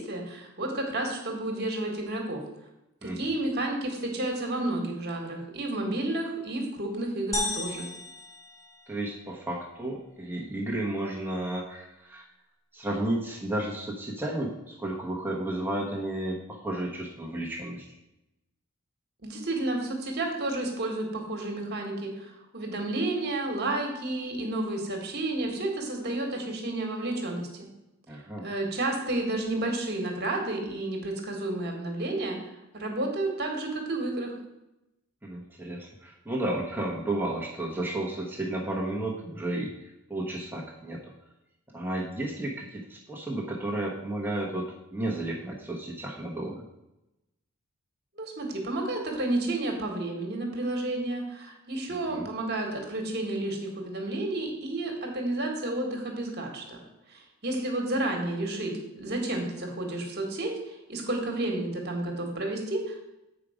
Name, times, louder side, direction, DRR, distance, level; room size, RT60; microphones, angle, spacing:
voice 1, 0.0-2.4 3.0-7.9 19.2-27.5 28.4-32.4 32.7-34.4 48.2-56.8 57.1-63.0, right 2 dB, 50° right, 2 dB, 1.6 m, -31 dB
sound 1, 7.3-9.3, left 2 dB, 15° left, 1.3 m, -34 dB
voice 2, 8.9-12.2 12.7-17.9 28.1-28.5 35.2-39.7 40.1-41.1 41.7-46.6 51.9-52.3, right 1 dB, 10° right, -2 dB, 1.1 m, -32 dB
8.4 x 4.9 x 5.0 m, 0.93 s
head